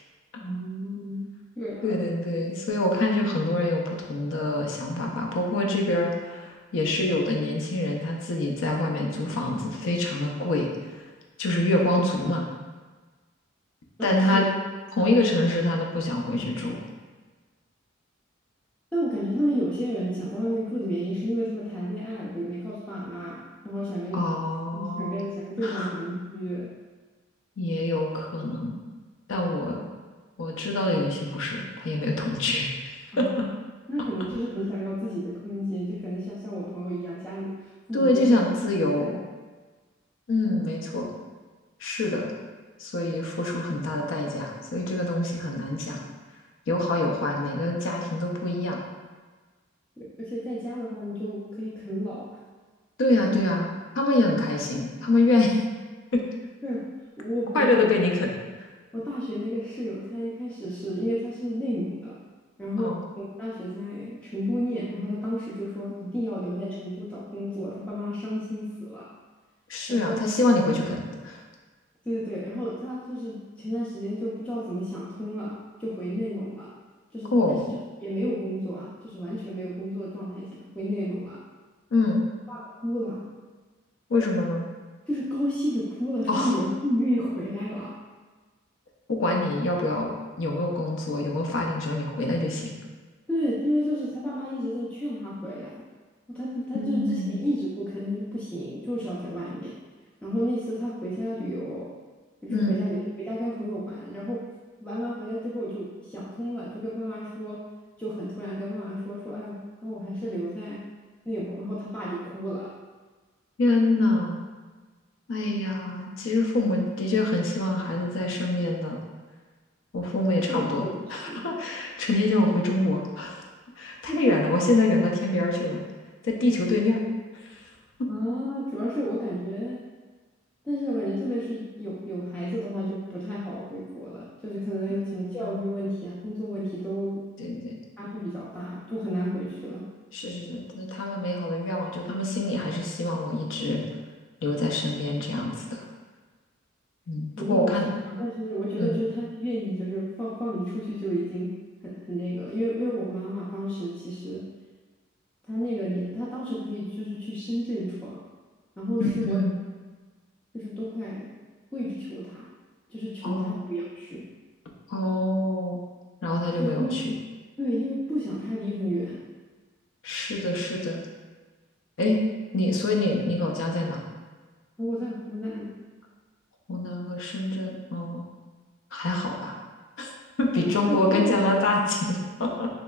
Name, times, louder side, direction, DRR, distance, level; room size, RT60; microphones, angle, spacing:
voice 1, 0.4-1.3 1.6-2.1 14.0-14.5 18.9-24.3 24.7-26.7 33.1-33.5 33.9-37.5 37.9-38.4 39.0-39.1 50.0-52.3 56.6-56.9 57.2-57.9 58.9-62.2 62.6-69.1 69.9-70.3 72.1-76.7 77.1-77.6 78.0-81.4 82.5-83.3 85.1-88.0 93.3-95.8 96.3-99.7 100.2-101.9 102.4-103.0 103.2-104.4 104.8-107.6 108.0-110.8 111.2-112.7 120.5-121.5 124.1-124.4 128.1-129.8 130.6-137.2 138.0-139.9 147.4-147.8 148.1-151.5 151.8-154.4 155.5-158.2 158.8-159.4 160.5-161.3 161.7-162.5 162.9-164.3 166.6-167.0 167.6-169.2 174.8-175.7 180.5-181.4, equal, 5° left, -8 dB, 0.3 m, -31 dB
voice 2, 1.8-10.7 11.4-12.5 14.0-14.5 14.9-16.8 24.1-25.2 25.6-25.9 27.6-28.8 29.3-29.9 30.4-33.3 37.9-39.2 40.3-41.1 41.8-42.3 42.8-46.0 46.7-48.8 53.0-53.7 53.9-55.6 56.1-56.2 57.5-58.3 62.8-63.0 69.7-71.4 77.3-77.6 81.9-82.2 84.1-84.6 86.3-86.5 89.1-90.1 90.4-92.8 96.7-97.4 102.5-102.8 113.6-114.4 115.3-119.0 119.9-123.4 123.8-125.8 126.2-127.0 127.5-127.6 128.0-128.1 134.9-135.0 135.4-135.6 137.4-137.7 140.1-143.8 144.4-145.8 147.1-147.9 148.8-149.0 159.0-159.5 163.2-163.5 164.9-165.8 166.2-167.1 170.0-171.0 172.0-172.2 172.5-174.0 176.7-178.2 178.9-179.6 180.0-180.1 180.4-182.7, left 2 dB, 70° left, 0 dB, 0.4 m, -25 dB
3.1 x 2.9 x 2.2 m, 1.3 s
head